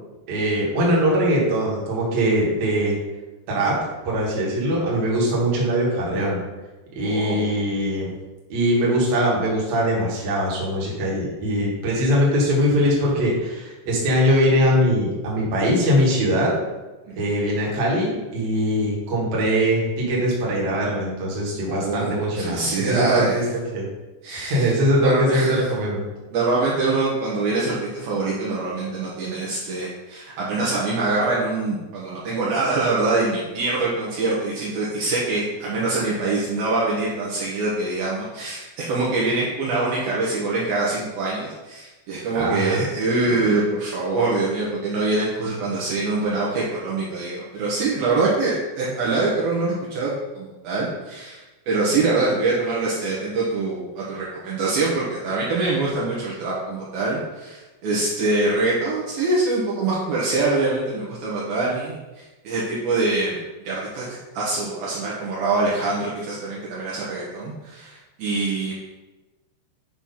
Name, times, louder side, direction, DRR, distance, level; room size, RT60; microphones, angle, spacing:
voice 1, 0.3-3.0 3.5-3.8 4.1-6.4 7.0-8.1 8.5-16.5 17.2-23.2 23.7-23.9 24.3-26.1 42.3-42.8, equal, 50° right, -5 dB, 2.3 m, -21 dB
voice 2, 7.0-7.6 17.1-17.2 21.7-23.4 24.2-25.7 26.3-51.4 51.7-63.4 63.6-68.8, right 3 dB, 70° right, -6 dB, 2.6 m, -24 dB
8.8 x 3.0 x 5.4 m, 1.1 s
omnidirectional pair, 5.0 m